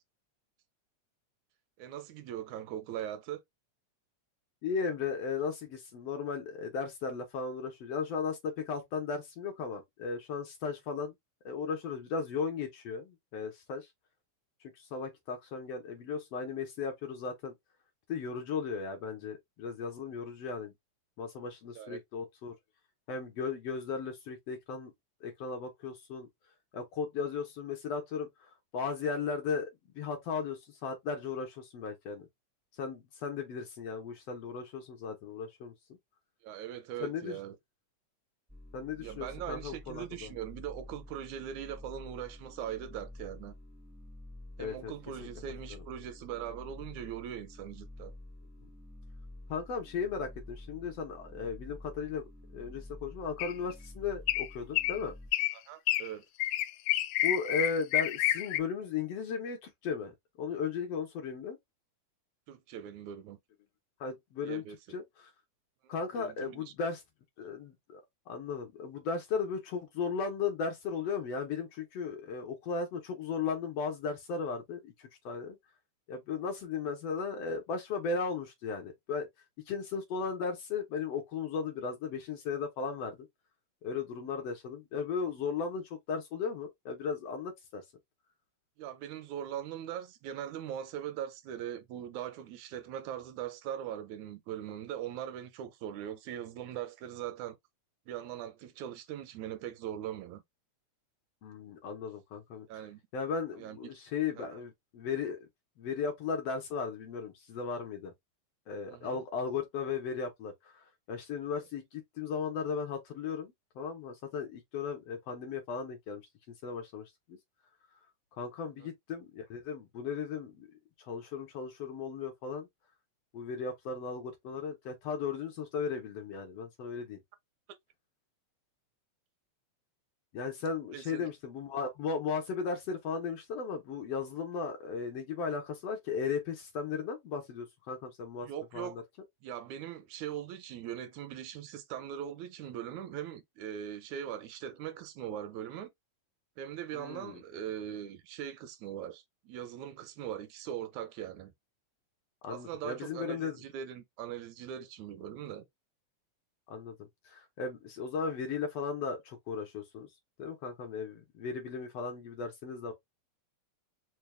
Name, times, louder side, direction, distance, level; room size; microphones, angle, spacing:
voice 1, 1.8-3.4 21.7-22.0 36.4-37.6 39.0-43.6 44.6-48.1 55.7-56.2 62.5-63.4 64.4-65.0 65.8-66.7 88.8-97.6 98.1-100.4 102.7-103.0 103.6-103.8 104.3-104.6 108.9-109.2 118.8-118.9 130.9-131.3 138.4-139.0 139.4-145.9 146.6-151.5 152.5-155.7, right 10 dB, 80° right, 2.0 m, -41 dB
voice 2, 4.6-11.1 11.4-13.9 14.7-17.5 18.1-20.7 21.2-22.5 23.1-24.9 25.2-26.3 26.7-29.7 29.9-32.3 32.8-35.7 37.0-37.4 38.7-40.3 44.6-44.9 45.7-45.8 49.5-52.2 52.5-55.1 57.2-61.6 64.0-64.6 64.9-65.3 65.9-67.0 67.4-68.0 68.3-75.6 76.1-79.3 79.7-83.2 83.8-87.8 101.4-102.9 103.1-105.4 105.8-108.1 108.7-116.2 116.5-117.4 118.3-120.7 121.0-122.7 123.3-127.2 130.3-138.5 138.7-139.0 146.9-147.4 152.4-153.6 156.7-160.1 160.4-162.9, left 5 dB, 70° left, 1.6 m, -36 dB
sound 1, 38.5-55.3, left 1 dB, 15° right, 0.3 m, -49 dB
sound 2, 53.4-53.7 54.3-54.5 54.8-55.0 55.3-55.5 55.9-56.1 56.4-58.6, left 15 dB, 85° left, 2.0 m, -29 dB
4.7 x 2.2 x 3.2 m
omnidirectional pair, 3.4 m